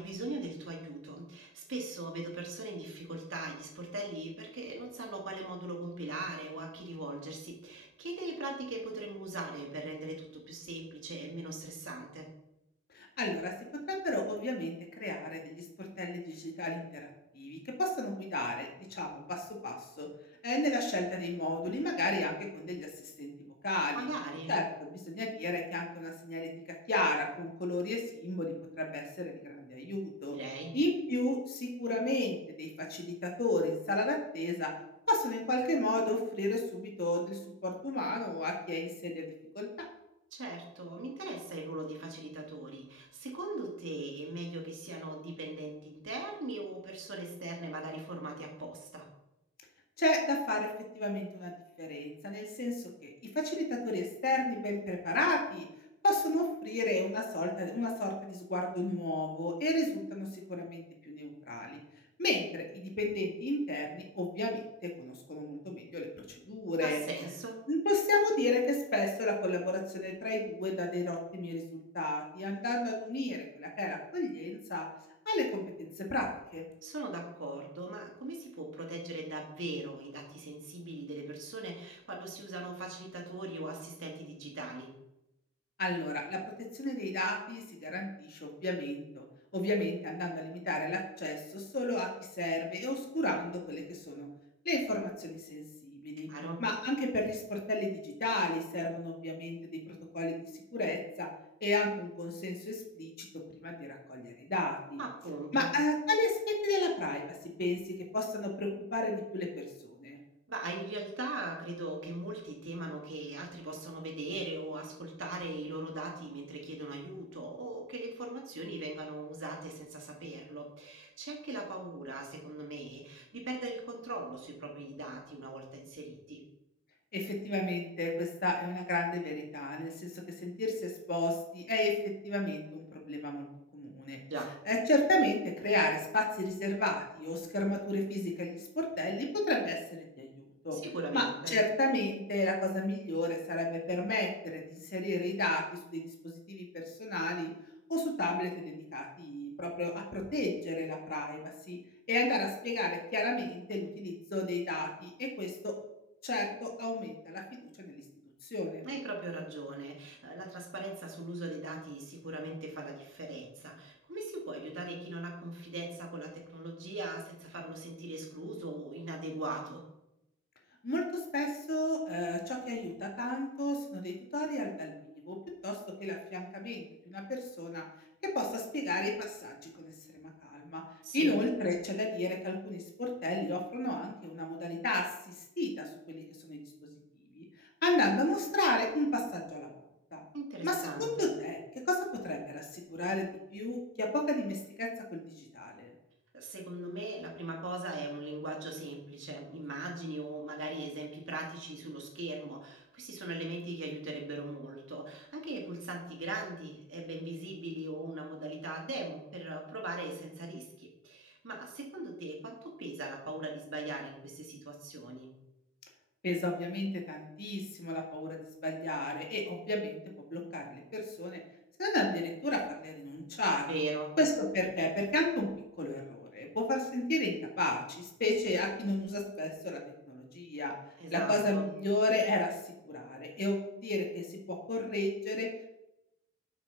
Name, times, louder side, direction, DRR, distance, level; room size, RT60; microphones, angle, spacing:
voice 1, 0.0-12.3 23.9-24.5 30.3-30.7 40.3-49.1 66.8-67.6 76.8-84.9 96.3-96.6 105.0-105.7 110.5-126.4 134.3-134.5 140.7-141.5 158.8-169.8 181.0-181.3 190.3-191.3 196.3-215.3 223.7-224.2 231.0-231.7, right 2 dB, 80° right, 1 dB, 2.1 m, -40 dB
voice 2, 12.9-13.5 13.9-17.1 17.3-20.1 20.4-23.3 23.6-24.1 24.5-26.5 26.9-30.4 30.7-34.7 35.1-39.7 50.0-50.7 50.9-51.5 51.8-53.1 53.4-55.7 56.0-61.8 62.2-64.6 65.0-66.1 66.5-67.0 67.7-74.9 75.3-76.7 85.8-89.3 89.5-92.1 92.4-94.3 94.7-96.3 96.6-100.5 100.7-101.3 101.6-103.3 103.5-105.0 105.5-107.2 107.6-107.8 108.1-110.2 127.1-130.1 130.4-131.9 132.2-133.5 133.7-134.2 134.7-140.8 141.1-147.5 147.9-151.8 152.1-155.7 156.2-158.0 158.5-158.8 170.8-175.4 175.6-177.8 178.2-180.8 181.1-185.1 185.6-186.6 187.3-187.4 187.8-189.7 190.1-190.2 190.6-191.6 191.9-195.9 216.2-220.0 220.3-221.4 221.8-223.7 224.2-225.5 225.8-229.8 230.1-230.7 231.1-232.6 232.8-235.5, left 1 dB, 50° left, 2 dB, 1.9 m, -33 dB
8.3 x 6.1 x 5.7 m, 0.84 s
head